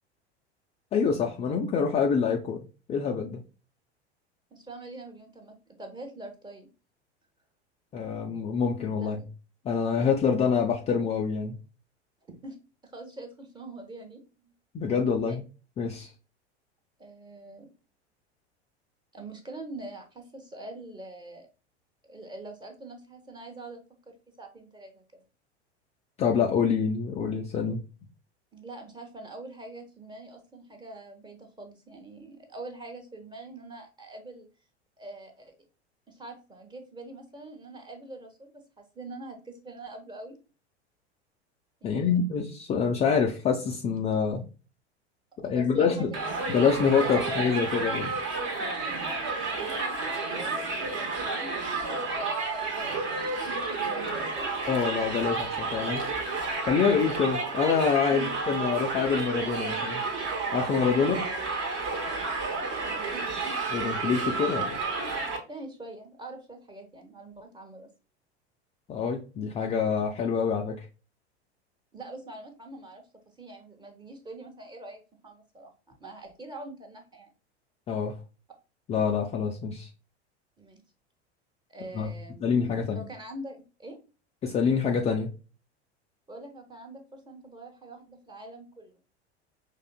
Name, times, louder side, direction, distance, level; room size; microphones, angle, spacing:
voice 1, 0.9-3.4 7.9-9.2 9.6-11.6 14.7-15.4 15.8-16.1 26.2-27.8 41.8-44.5 45.4-46.1 46.5-48.1 54.7-56.1 56.7-60.0 60.5-61.3 63.7-64.8 68.9-70.9 77.9-78.2 78.9-79.9 81.9-82.1 82.4-83.0 84.4-85.3, left 6 dB, 20° left, 0.5 m, -26 dB
voice 2, 4.5-6.7 9.0-9.3 12.3-12.6 12.9-14.5 15.2-15.4 17.0-17.7 19.1-21.5 22.0-25.2 28.5-34.5 35.0-35.5 36.1-40.4 41.8-42.2 45.4-46.3 47.0-47.4 48.4-54.5 58.1-58.4 61.9-62.4 62.7-63.3 65.4-67.9 71.9-73.0 73.4-75.7 76.0-77.3 80.6-80.8 81.7-84.0 86.3-89.0, right 2 dB, 15° right, 1.0 m, -44 dB
Crowd, 46.1-65.4, right 3 dB, 35° right, 1.2 m, -31 dB
5.5 x 3.2 x 2.2 m
figure-of-eight pair, 85°, 34 cm